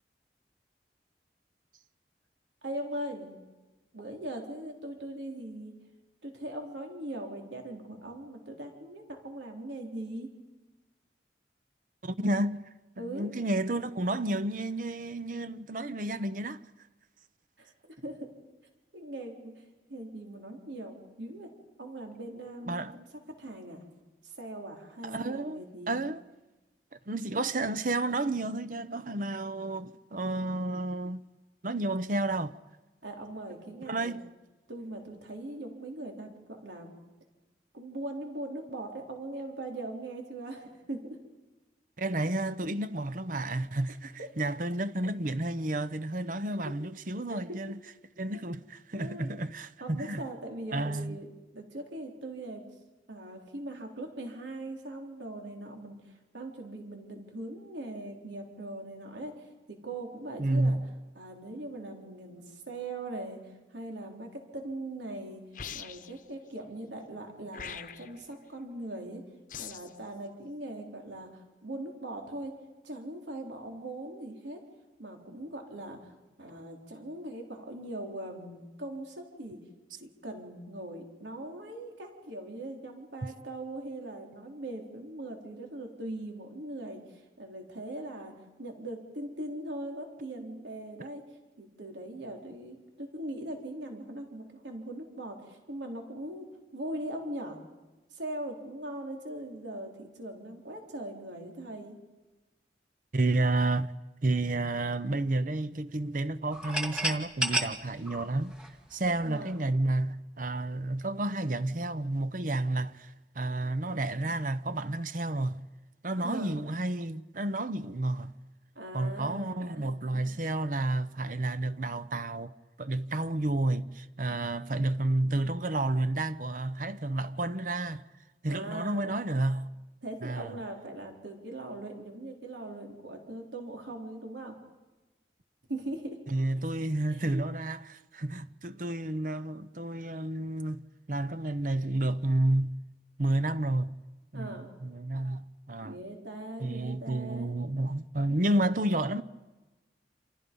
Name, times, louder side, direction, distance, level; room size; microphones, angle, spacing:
voice 1, 2.6-3.4 3.9-5.8 6.2-10.3 13.0-13.3 17.6-18.3 18.9-19.6 19.9-21.5 21.8-23.1 23.4-23.8 24.2-26.0 33.0-34.1 34.7-36.9 37.7-41.2 44.2-44.3 47.3-47.6 48.3-48.4 49.0-49.3 49.8-52.7 53.1-60.8 61.2-63.4 63.7-65.4 65.7-69.2 69.6-72.5 72.8-74.6 75.0-76.1 76.4-79.6 80.0-88.3 88.6-91.2 91.6-97.6 98.1-102.0 109.2-109.6 116.2-116.6 118.8-120.4 128.5-129.1 130.0-134.6 135.7-136.2 137.1-137.5 144.3-144.7 145.8-147.5, right 1 dB, 90° right, 4.0 m, -40 dB
voice 2, 12.0-12.7 13.0-16.6 22.7-23.0 25.1-26.2 27.1-31.2 31.6-32.5 33.9-34.2 42.0-47.8 48.2-50.2 50.7-51.2 60.4-60.8 103.1-103.9 104.2-108.5 108.9-115.6 116.0-118.3 118.9-122.5 122.8-128.0 128.4-129.7 130.2-130.6 136.3-142.7 143.2-144.0 144.3-146.0 146.6-149.2, right 2 dB, 50° right, 0.8 m, -31 dB
sound 1, 65.5-66.2 67.5-68.2 69.5-70.0, left 8 dB, 45° left, 1.0 m, -42 dB
sound 2, 106.5-109.3, right 1 dB, 5° right, 2.1 m, -32 dB
28.5 x 28.0 x 5.4 m
head